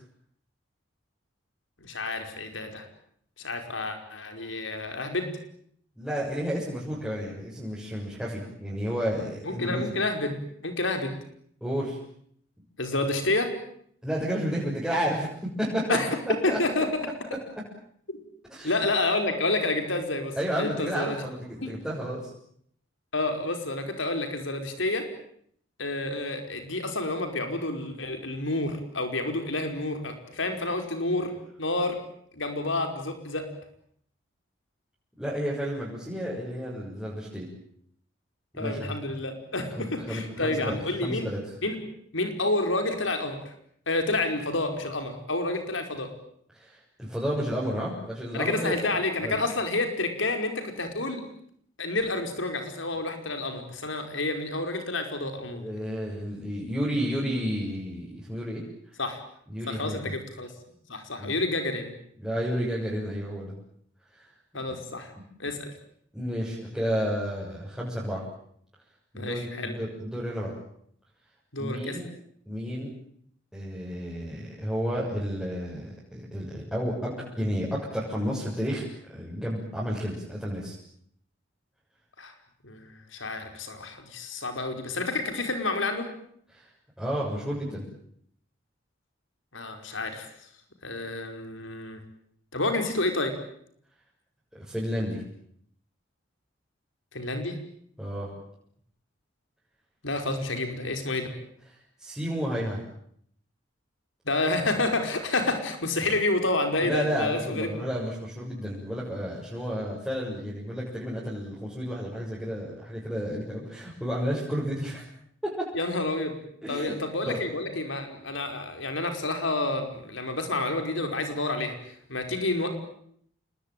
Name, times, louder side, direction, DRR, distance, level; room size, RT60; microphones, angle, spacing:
voice 1, 1.8-2.8 3.4-5.3 9.4-11.1 12.8-13.5 15.9-16.2 16.4-16.9 18.6-21.2 21.6-21.8 23.1-25.0 25.8-31.3 31.6-32.0 32.3-33.4 38.6-41.3 41.6-41.7 42.1-43.4 43.9-46.1 48.3-51.2 51.8-55.7 59.0-59.2 59.7-60.5 60.9-61.9 64.5-65.1 65.4-65.7 69.1-69.7 71.5-72.0 82.2-82.3 82.6-86.1 89.5-90.3 90.8-92.0 92.5-93.3 97.1-97.6 100.0-101.3 104.2-107.7 115.7-116.4 116.7-122.7, left 2 dB, 80° left, 6 dB, 5.2 m, -29 dB
voice 2, 6.0-9.8 11.6-12.0 14.0-16.0 16.5-16.6 17.6-17.7 18.5-18.8 20.4-22.3 35.2-37.5 38.5-38.9 39.7-41.4 46.5-48.8 49.2-49.4 55.5-58.6 59.5-60.0 61.2-61.3 62.2-63.5 64.2-64.3 64.7-64.8 65.4-65.5 66.1-68.2 69.1-70.6 71.6-72.1 72.5-72.9 73.5-80.8 86.5-86.7 87.0-87.8 94.5-95.2 98.0-98.3 102.0-102.8 106.8-115.0 116.6-117.0 117.3-117.5, equal, 5° right, -7 dB, 7.3 m, -31 dB
28.0 x 21.0 x 9.3 m, 0.67 s
head